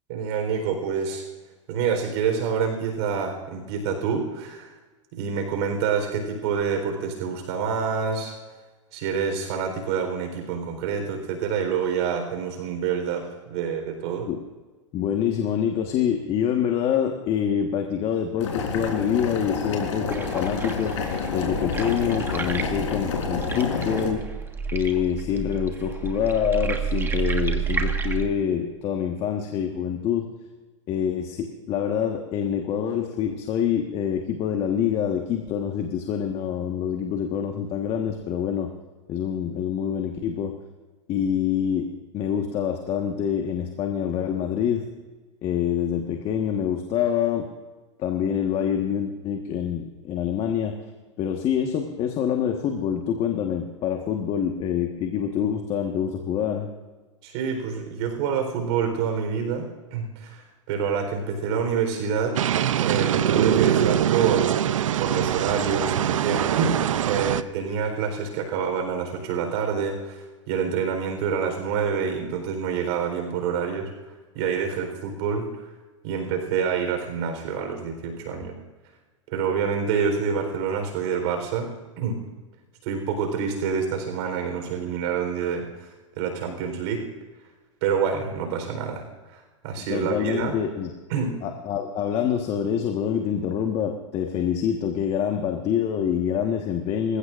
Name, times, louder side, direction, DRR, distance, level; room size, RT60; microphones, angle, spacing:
voice 1, 0.1-1.2 1.7-4.7 5.1-8.3 8.9-14.3 57.2-62.4 62.8-64.5 65.0-66.8 67.1-73.9 74.3-75.4 76.0-78.5 79.3-81.7 82.0-82.2 82.8-87.0 87.8-90.5 91.1-91.3, right 6 dB, 60° right, 4 dB, 4.1 m, -27 dB
voice 2, 14.9-20.9 21.3-24.2 24.7-30.3 30.9-38.7 39.1-40.6 41.1-44.9 45.4-47.5 48.0-50.7 51.2-56.7 89.8-90.9 91.4-97.2, left 8 dB, 35° left, 4 dB, 1.5 m, -26 dB
Boiling, 18.4-24.1, left 5 dB, 80° left, 4.2 m, -29 dB
sound 1, 20.1-28.3, right 6 dB, 15° right, 1.6 m, -31 dB
sound 2, 62.4-67.4, right 10 dB, 85° right, 0.7 m, -23 dB
26.0 x 15.5 x 2.6 m, 1.3 s
hypercardioid pair, 120°, 16 cm